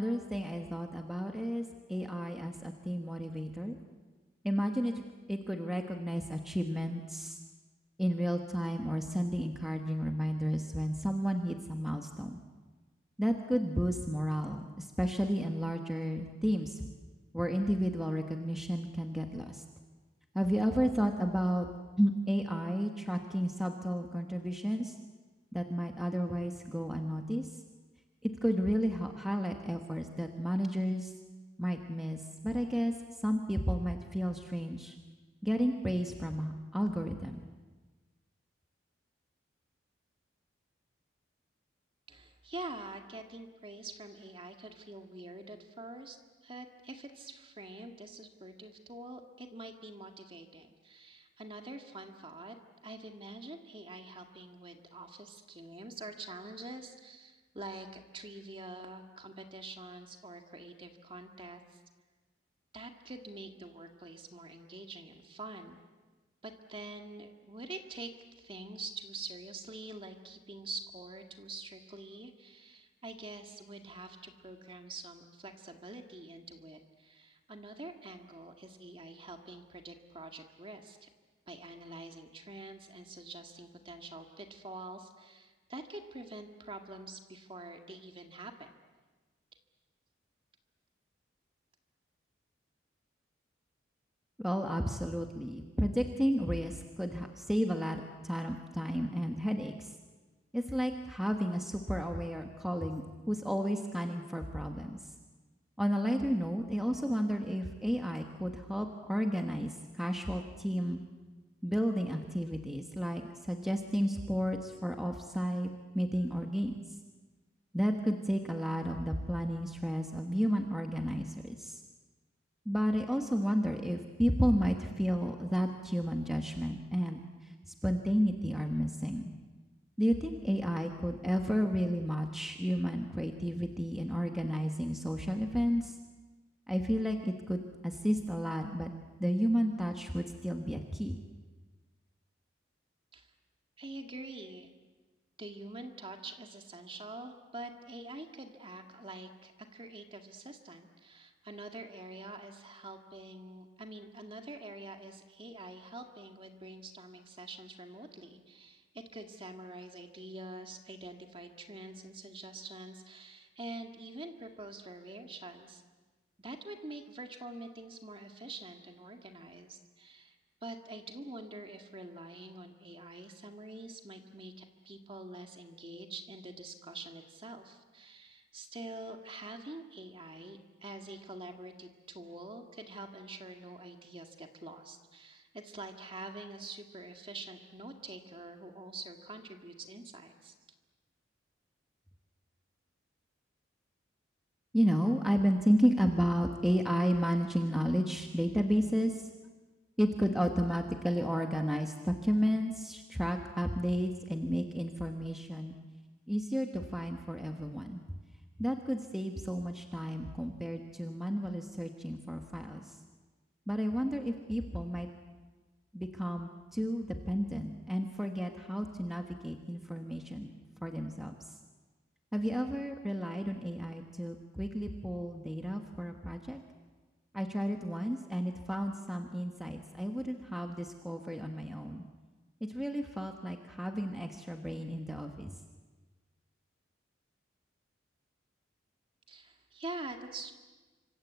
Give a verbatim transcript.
Another thing I thought about is A I as a team motivator. Imagine it, it could recognize achievements in real time or sending encouraging reminders when someone hits a milestone. That could boost morale, especially in larger teams where individual recognition can get lost. Have you ever thought about A I tracking subtle contributions that might otherwise go unnoticed? It could really hi- highlight efforts that managers might miss, but I guess some people might feel strange getting praise from an algorithm. Yeah, getting praise from A I could feel weird at first, but if it's framed as a supportive tool, it might be motivating. Another fun thought, I've imagined A I helping with office games or challenges like trivia, competitions, or creative contests. That could make the workplace more engaging and fun. But then, would it take things too seriously, like keeping score too strictly? I guess we'd have to program some flexibility into it. Another angle is A I helping predict project risk by analyzing trends and suggesting potential pitfalls that could prevent problems before they even happen. Well, absolutely. Predicting risk could ha- save a lot of ton of time and headaches. It's like having a super aware colleague who's always scanning for problems. On a lighter note, I also wondered if A I could help organize casual team building activities like suggesting sports for offsite meeting or games. That could take a lot of the planning stress of human organizers. But I also wonder if people might feel that human judgment and spontaneity are missing. Do you think A I could ever really match human creativity in organizing social events? I feel like it could assist a lot, but the human touch would still be a key. I agree. The human touch is essential, but A I could act like a creative assistant. Another area is helping, I mean, another area is A I helping with brainstorming sessions remotely. It could summarize ideas, identify trends and suggestions, and even propose variations. That would make virtual meetings more efficient and organized. But I do wonder if relying on A I summaries might make people less engaged in the discussion itself. Still, having A I as a collaborative tool could help ensure no ideas get lost. It's like having a super efficient note taker who also contributes insights. You know, I've been thinking about A I managing knowledge databases. It could automatically organize documents, track updates, and make information easier to find for everyone. That could save so much time compared to manually searching for files. But I wonder if people might become too dependent and forget how to navigate information for themselves. Have you ever relied on A I to quickly pull data for a project? I tried it once and it found some insights I wouldn't have discovered on my own. It really felt like having an extra brain in the office. Yeah, that's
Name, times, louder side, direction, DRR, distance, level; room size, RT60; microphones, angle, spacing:
voice 1, 0.0-3.8 4.4-7.4 8.0-12.4 13.2-16.8 17.3-19.6 20.3-21.7 22.0-24.9 25.5-27.5 28.2-31.1 31.6-32.9 33.2-35.0 35.4-37.4 94.4-99.9 100.5-105.0 105.8-111.0 111.6-115.7 115.9-116.7 117.7-121.8 122.6-127.2 127.7-129.3 130.0-136.0 136.7-138.9 139.2-141.2 194.7-199.2 200.0-205.7 206.3-208.2 208.6-213.0 213.7-215.1 215.9-220.5 220.8-221.3 222.3-226.6 227.3-232.0 232.7-235.5, equal, ahead, 3 dB, 1.3 m, -32 dB
voice 2, 42.1-46.2 46.4-52.6 52.8-61.8 62.7-65.8 66.4-81.1 81.5-88.7 143.1-143.3 143.8-144.7 145.4-165.8 166.4-170.4 170.6-190.5 239.3-240.5, right 2 dB, 25° right, 5 dB, 2.0 m, -46 dB
28.0 x 25.5 x 8.3 m, 1.3 s
head